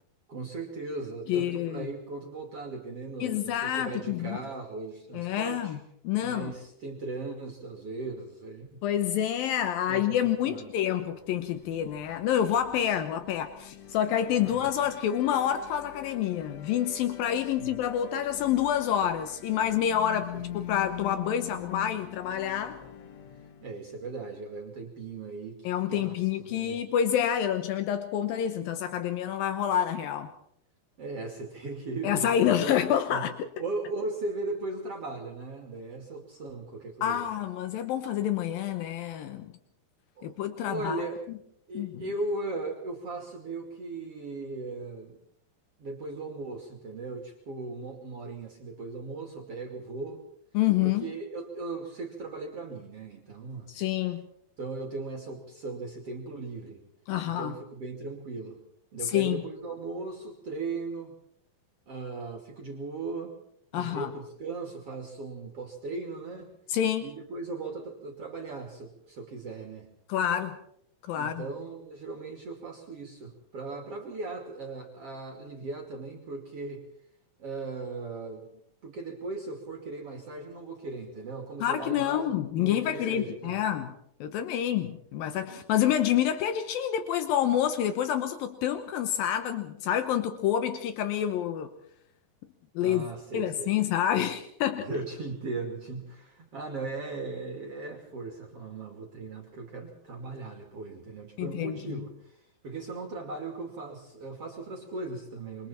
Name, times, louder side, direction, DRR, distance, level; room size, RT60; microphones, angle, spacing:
voice 1, 0.3-5.8 6.2-8.8 9.9-10.7 14.4-14.7 17.4-17.7 23.6-26.9 31.0-33.2 33.6-37.3 40.2-41.2 41.7-45.2 45.8-50.2 50.8-53.7 54.6-56.8 57.2-58.6 58.9-61.1 61.9-63.4 63.7-66.5 67.0-69.9 71.2-76.8 77.4-83.6 85.5-85.7 92.8-93.8 94.8-105.7, right 3 dB, 45° right, 2 dB, 3.4 m, -38 dB
voice 2, 1.3-1.9 3.2-4.4 5.1-5.8 6.0-6.5 8.8-22.8 25.6-30.3 32.0-33.3 37.0-39.5 40.2-41.0 41.7-42.0 50.5-51.1 53.7-54.2 57.1-57.5 59.0-59.4 63.7-64.1 66.7-67.1 70.1-70.6 71.1-71.5 81.6-84.0 84.2-91.7 92.8-93.0 93.3-94.9 101.4-102.1, left 10 dB, 80° left, 8 dB, 2.8 m, -28 dB
sound 1, 10.8-23.8, left 11 dB, 60° left, 2.0 m, -44 dB
27.5 x 24.5 x 4.4 m, 0.72 s
omnidirectional pair, 4.1 m